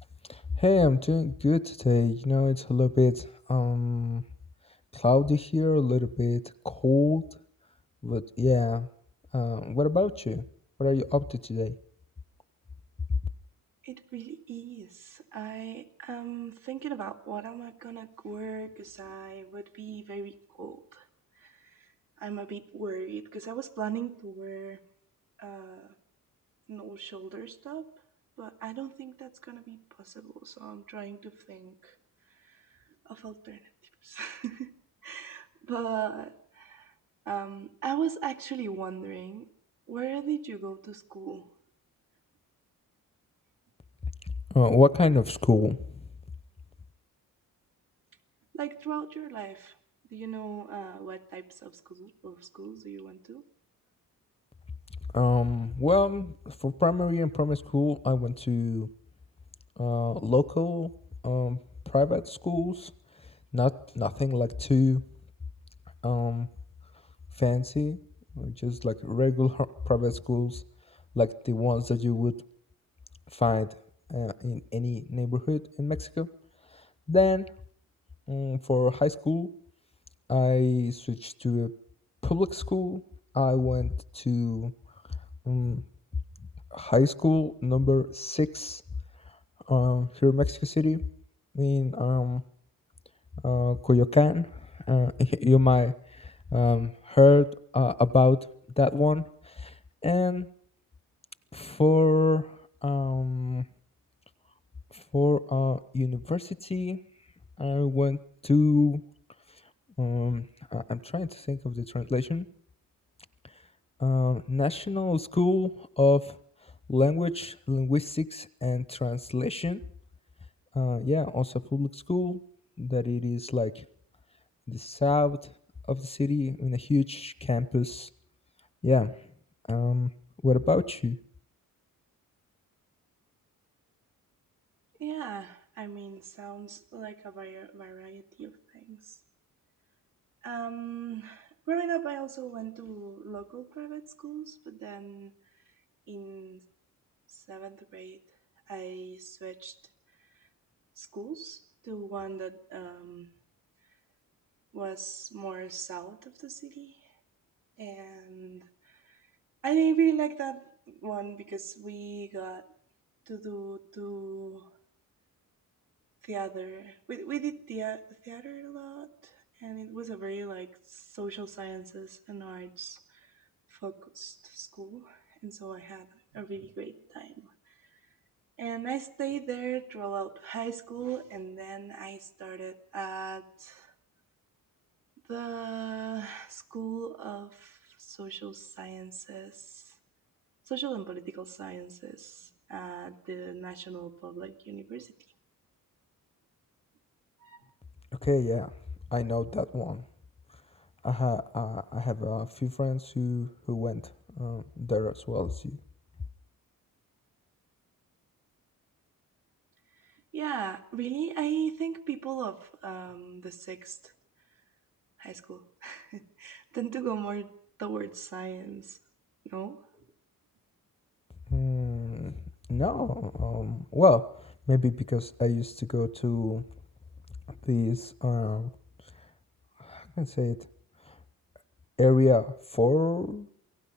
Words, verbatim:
Hey, I'm doing good today. You know, it's a little bit um cloudy here, a little bit cold, but yeah. Uh, what about you? What are you up to today? It really is. I am thinking about what am I gonna wear because I would be very cold. I'm a bit worried because I was planning to wear uh, no shoulder stop, but I don't think that's gonna be possible. So I'm trying to think of alternatives. but um, I was actually wondering, where did you go to school? Uh, what kind of school? Like throughout your life, do you know uh, what types of schools of schools do you went to? Um, well, for primary and primary school, I went to uh, local um, private schools. Not nothing like too um, fancy, just like regular private schools, like the ones that you would find uh, in any neighborhood in Mexico. Then, mm, for high school, I switched to a public school. I went to um, high school number six um, here in Mexico City in um, uh, Coyoacan. Uh, you might um, heard uh, about that one. And for um, for uh, university, I went to um, I- I'm trying to think of the translation. Um, National School of Language, Linguistics, and Translation. Uh, yeah, also public school that it is like the south of the city in a huge campus. Yeah. Um, what about you? Yeah, I mean, sounds like a vari- variety of things. Um, Growing up, I also went to local private schools, but then in seventh grade, I switched schools to one that um, was more south of the city, and I really like that one because we got to do to theater. We, we did thea- theater a lot, and it was a very like social sciences and arts focused school, and so I had a really great time. And I stayed there throughout high school, and then I started at the School of Social Sciences, Social and Political Sciences at the National Public University. Okay, yeah, I know that one. I ha- uh, I have a few friends who who went um, there as well as you. Yeah, really, I think people of um, the sixth high school tend to go more towards science. No? Hmm, no, um, well, maybe because I used to go to these um, I can say it area four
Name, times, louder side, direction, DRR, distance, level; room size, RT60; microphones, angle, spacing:
voice 1, 0.3-4.2 4.9-7.2 8.0-8.9 9.3-10.4 10.8-11.7 44.5-45.8 55.1-58.9 59.8-60.9 61.2-61.6 61.9-62.9 63.5-65.0 66.0-66.5 67.4-68.0 68.3-70.6 71.2-72.3 73.3-73.7 74.1-76.3 77.1-77.5 78.3-79.5 80.3-81.7 82.2-83.0 83.3-84.7 85.5-85.8 86.7-88.8 89.7-91.0 91.5-92.4 93.4-97.5 97.7-98.4 98.8-99.7 100.0-100.5 101.5-102.5 102.8-103.6 104.9-107.0 107.6-108.2 108.4-109.0 110.0-110.4 110.7-112.5 114.0-115.7 116.0-116.4 116.9-119.8 120.7-122.4 122.8-123.8 124.7-125.4 125.9-128.1 128.8-129.1 129.7-130.1 130.4-131.2 198.2-198.7 199.1-200.0 201.0-204.0 204.3-205.5 221.5-222.4 222.7-224.2 224.7-226.6 227.7-228.7 229.8-230.6 232.0-233.5, left 3 dB, 15° left, 14 dB, 0.8 m, -26 dB
voice 2, 13.8-21.1 21.4-21.9 22.2-24.8 25.4-25.9 26.7-27.9 28.4-31.9 32.4-32.8 33.0-33.6 34.0-34.7 35.0-36.9 37.3-39.5 39.9-41.5 48.5-49.7 50.1-53.4 135.0-139.2 140.4-145.3 146.1-146.6 147.3-148.2 148.7-149.8 151.0-153.3 154.7-157.1 157.8-159.2 159.6-162.6 163.3-164.7 166.2-173.3 173.7-177.5 178.6-183.9 185.3-189.9 190.7-195.1 197.4-197.7 210.3-214.1 215.2-217.5 217.8-219.0 219.4-220.0, right 7 dB, 65° right, 0 dB, 2.6 m, -37 dB
28.5 x 18.5 x 5.6 m, 0.64 s
cardioid pair, 105°, 34 cm